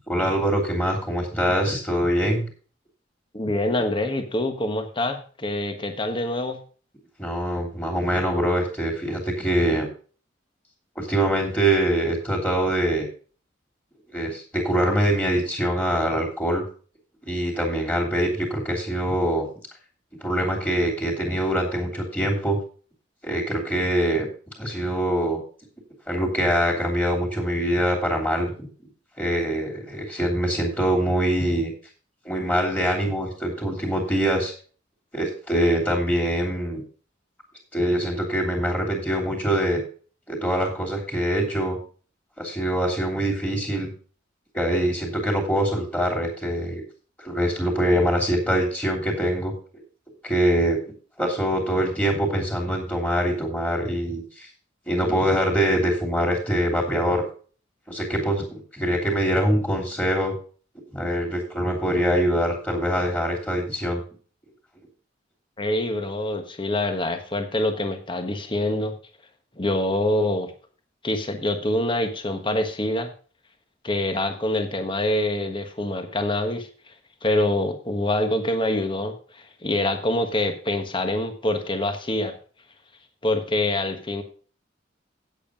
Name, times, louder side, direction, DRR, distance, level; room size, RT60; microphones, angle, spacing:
voice 1, 0.1-2.4 7.2-9.9 11.0-13.1 14.1-16.6 17.3-19.5 20.2-22.6 23.2-24.3 24.6-25.4 26.1-28.5 29.2-31.7 32.2-34.5 35.1-36.8 37.7-39.8 40.3-41.8 42.4-43.9 44.5-46.8 47.2-49.5 50.2-50.8 51.2-54.5 54.9-57.2 57.9-60.3 60.9-64.0, right 1 dB, 10° left, -1 dB, 3.2 m, -24 dB
voice 2, 3.3-6.6 65.6-68.9 69.6-70.5 71.0-73.1 73.8-76.7 77.2-82.3 83.2-84.2, left 1 dB, 25° left, 6 dB, 1.4 m, -25 dB
9.1 x 8.3 x 5.0 m, 0.40 s
head